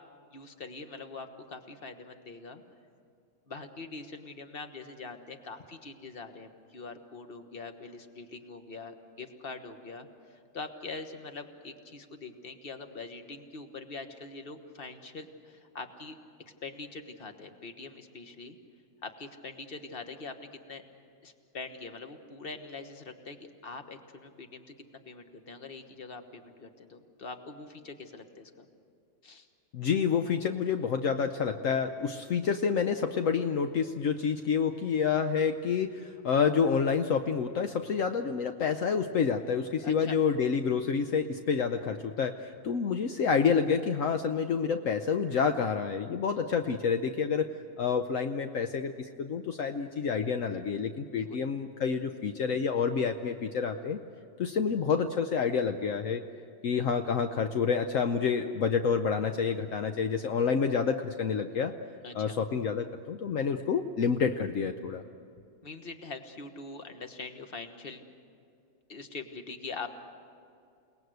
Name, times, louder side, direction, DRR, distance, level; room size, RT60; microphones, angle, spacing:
voice 1, 0.3-2.6 3.5-16.2 16.6-18.6 19.0-20.8 21.2-24.6 25.1-28.7 29.2-29.5 39.8-40.2 51.1-51.4 62.0-62.4 65.6-68.0 68.9-69.9, left 3 dB, 30° left, 7 dB, 1.3 m, -43 dB
voice 2, 29.7-47.5 47.8-54.0 54.4-56.2 56.6-61.7 62.1-65.0, left 6 dB, 65° left, 7 dB, 0.8 m, -28 dB
29.0 x 19.0 x 8.0 m, 2.4 s
omnidirectional pair, 2.2 m